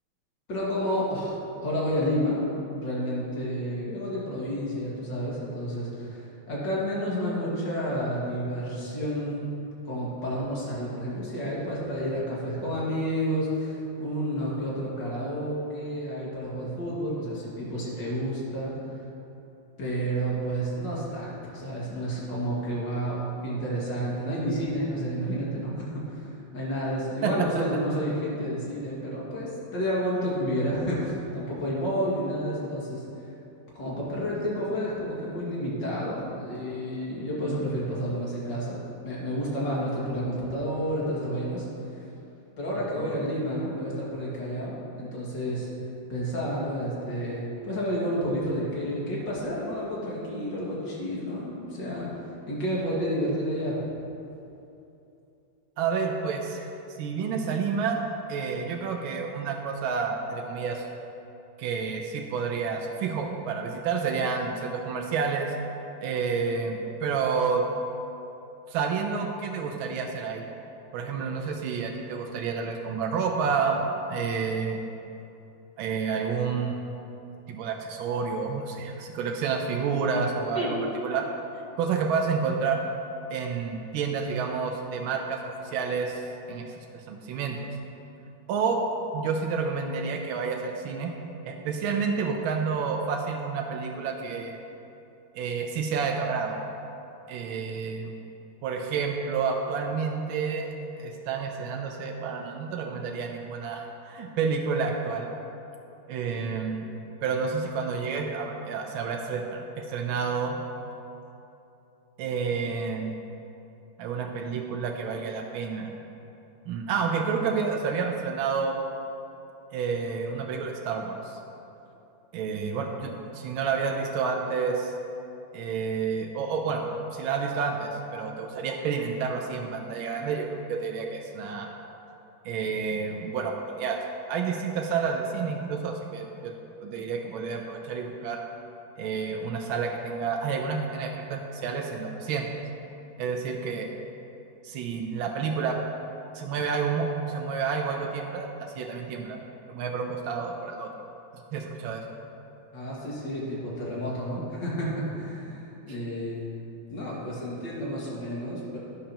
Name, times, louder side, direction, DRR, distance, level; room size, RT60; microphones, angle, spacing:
voice 1, 0.5-2.4 2.8-9.4 9.8-18.7 19.8-33.0 33.7-38.8 39.0-41.7 41.9-42.0 42.6-45.7 46.1-52.1 52.5-53.8 80.5-80.7 152.7-156.5 156.9-158.8, equal, 65° left, -6 dB, 2.7 m, -30 dB
voice 2, 55.8-58.0 58.3-60.9 61.6-65.5 66.0-67.6 68.7-70.5 70.9-73.8 74.1-74.8 75.8-76.7 77.5-81.3 81.8-82.8 83.3-87.6 88.5-88.8 89.1-91.1 91.4-94.6 95.3-96.6 97.3-98.1 98.6-105.3 106.1-106.9 107.2-110.6 112.2-113.1 114.0-115.9 116.6-118.8 119.7-121.4 122.3-124.9 125.5-126.8 127.1-131.7 132.4-134.0 134.3-136.5 136.8-138.4 139.0-142.5 143.2-143.9 144.6-145.8 146.3-149.4 149.7-150.9 151.5-152.0, right 5 dB, 85° right, 2 dB, 1.5 m, -29 dB
12.0 x 10.0 x 2.9 m, 2.8 s
omnidirectional pair, 2.2 m